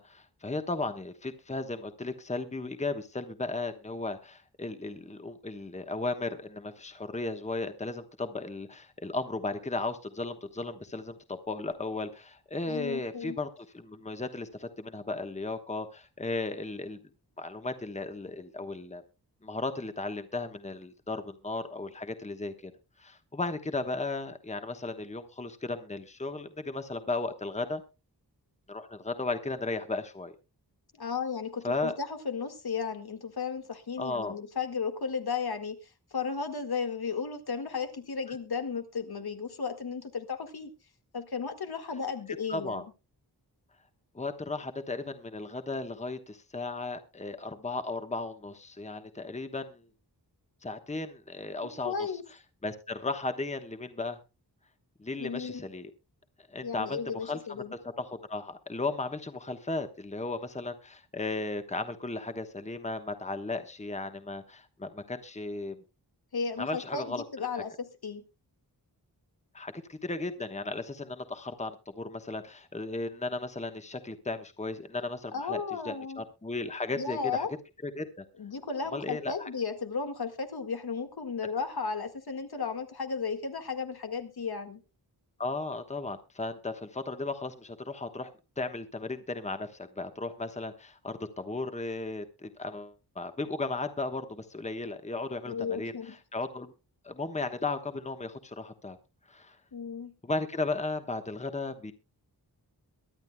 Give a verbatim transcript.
فهي طبعًا في فيها زي ما قُلت لِك سلبي وإيجابي، السلبي بقى إن هو ال ال الأم الأوامر إن ما فيش حرية شوية، أنت لازم تطبّق ال الأمر وبعد كده عاوز تتظلم، تتظلم بس لازم تطبّقه الأول. أيوه آآ في فهمت. برضه في المميزات اللي استفدت منها بقى اللياقة، آآ ال المعلومات ال ال ال أو ال المهارات اللي اتعلمتها من ال ضرب النار أو الحاجات اللي زي كده. وبعد كده بقى يعني مثلًا اليوم خلص كده من الشغل، بنيجي مثلًا بقى وقت الغدا، نروح نتغدى وبعد كده نريّح بقى شوية. آه، يعني ف كنتم بترتاحوا في النُص يعني، أنتم فعلًا صاحيين يعني من آه، الفجر وكل ده يعني فرهدة زي ما بيقولوا، بتعملوا حاجات كتيرة جدًا ما بت ما بيجوش وقت إن أنتم ترتاحوا فيه. طب كان وقت الراحة ده قد أكيد إيه طبعًا. يعني؟ وقت الراحة ده تقريبًا من الغدا لغاية الساعة آآ أربعة أو أربعة ونص يعني تقريبًا ساعتين آآ أو طب ساعة ونُص. كويس. بس الراحة ديًّا لمين بقى؟ للي ماشي لمين؟ سليم. أنت يعني إيه عملت اللي ماشي مخالفة ما سليم؟ أنتش هتاخد راحة، اللي هو ما عملش مخالفات، اللي هو مثلًا آآ ك عمل كل حاجة سليمة، ما اتعلّقش، يعني ما ما ما كانش هي ما عملش حاجة المخالفات دي غلط من بتبقى على الحاجات. أساس إيه؟ حاجات كتيرة جدًا، يعني على أساس إن أنا اتأخرت عن الطابور مثلًا، آآ إن أنا مثلًا الشكل بتاعي مش كويس، إن أنا مثلًا ما حلقتش دقني شعر آه، طويل، حاجات زي كده، ياه! حاجات كتيرة جدًا. دي كلّها أُمّال إيه، لأ مخالفات، حاجات بيعتبروها مخالفات وبيحرموكم من الراحة على أساس إن أنتم لو عملتوا حاجة زي كده، حاجة من الحاجات دي يعني. آه، آه طبعًا، فأنت في الفترة دي بقى خلاص مش هتروح، هتروح تعمل تمارين تاني مع نَفْسك بقى، تروح مثلًا أرض الطابور آآ، تبقى م بيبقوا جماعات بقى برضه بس قليلة، يقعدوا يعملوا أيوه تمارين، فهمتك. يقعدوا المهم يعني ده عقاب إن هو ما ياخدش الراحة بتاعته. إمم. وبعد كده بقى بعد الغدا بي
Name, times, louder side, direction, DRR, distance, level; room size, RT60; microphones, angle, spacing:
voice 1, 0.0-17.0 17.4-19.0 19.4-22.7 23.0-27.8 28.7-30.3 31.6-32.0 34.0-34.3 42.5-42.8 44.1-49.8 50.6-52.1 52.6-54.2 55.0-55.9 56.5-57.4 58.0-65.8 66.6-67.2 67.5-67.6 69.5-77.5 77.8-78.2 78.9-79.5 81.4-81.5 85.4-88.3 88.6-95.9 96.3-96.7 97.0-99.0 99.3-99.6 100.2-101.9, left 3 dB, 15° left, 8 dB, 1.1 m, -35 dB
voice 2, 12.7-13.4 30.9-40.7 41.1-42.8 51.8-52.2 55.2-55.7 56.6-57.7 66.3-68.2 75.3-76.2 76.9-77.5 78.4-84.8 95.4-96.2 99.7-100.1, left 5 dB, 70° left, 6 dB, 1.8 m, -34 dB
23.0 x 10.5 x 2.2 m, 0.28 s
wide cardioid pair, 105°, 40 cm